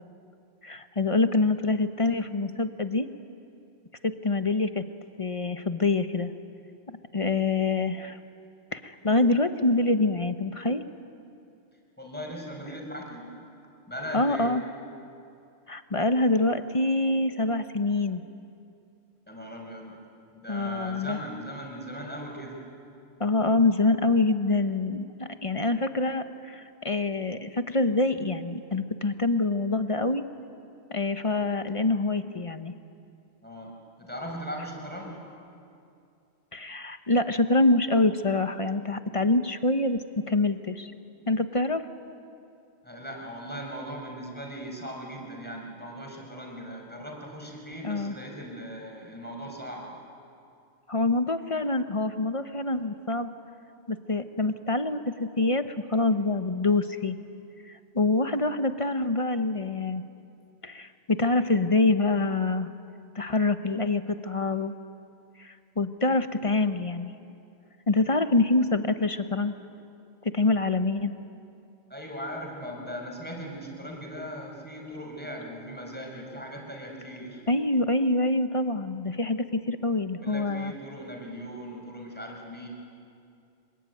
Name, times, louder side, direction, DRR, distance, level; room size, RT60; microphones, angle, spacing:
voice 1, 0.6-3.1 4.0-4.8 5.2-6.3 6.9-8.2 8.7-10.8 12.7-12.8 14.1-14.6 15.7-18.2 20.5-21.2 23.2-30.2 30.9-32.7 36.5-40.9 41.3-41.8 47.8-48.2 50.9-53.3 53.9-57.2 57.7-60.0 60.6-62.7 63.1-64.7 65.4-67.1 67.9-69.5 70.2-71.1 77.5-80.7, left 2 dB, 30° left, 9 dB, 0.9 m, -25 dB
voice 2, 12.0-13.3 13.9-14.5 19.3-19.9 20.4-22.6 23.4-23.5 33.4-33.7 34.0-35.2 42.8-49.9 71.9-77.4 80.2-82.7, equal, 10° left, -1 dB, 5.2 m, -39 dB
25.5 x 23.0 x 9.3 m, 2.5 s
omnidirectional pair, 1.2 m